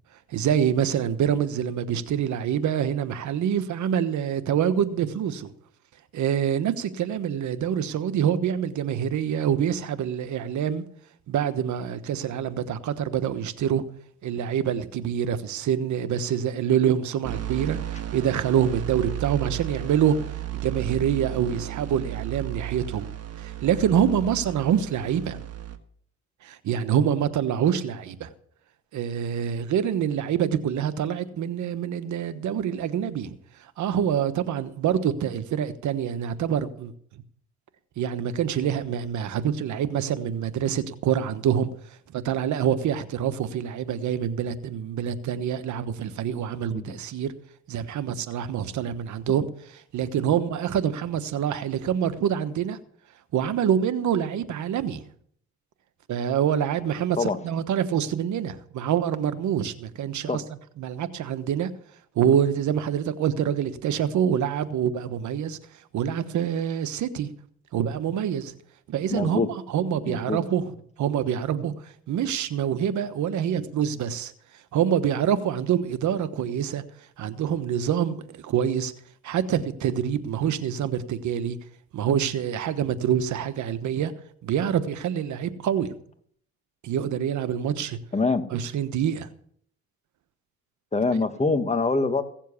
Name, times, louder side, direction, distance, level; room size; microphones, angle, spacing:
voice 1, 0.3-5.5 6.1-10.8 11.3-13.8 14.2-20.2 20.5-23.1 23.4-25.4 26.4-28.3 28.9-33.4 33.8-36.9 38.0-41.7 42.1-47.3 47.7-52.8 53.3-55.0 56.1-60.4 60.8-61.7 62.1-65.6 65.9-67.3 67.7-68.5 68.9-70.7 71.0-74.3 74.7-76.8 77.2-78.9 79.2-81.6 81.9-84.1 84.4-85.9 86.8-88.0 88.5-89.3, right 9 dB, 75° right, 1.2 m, -26 dB
sound 1, 17.2-25.8, right 13 dB, 55° right, 1.5 m, -34 dB
voice 2, 69.1-69.5 70.0-70.4 88.1-88.4 90.9-92.2, left 3 dB, 20° left, 1.6 m, -24 dB
16.5 x 7.5 x 7.0 m
cardioid pair, 90°, 30 cm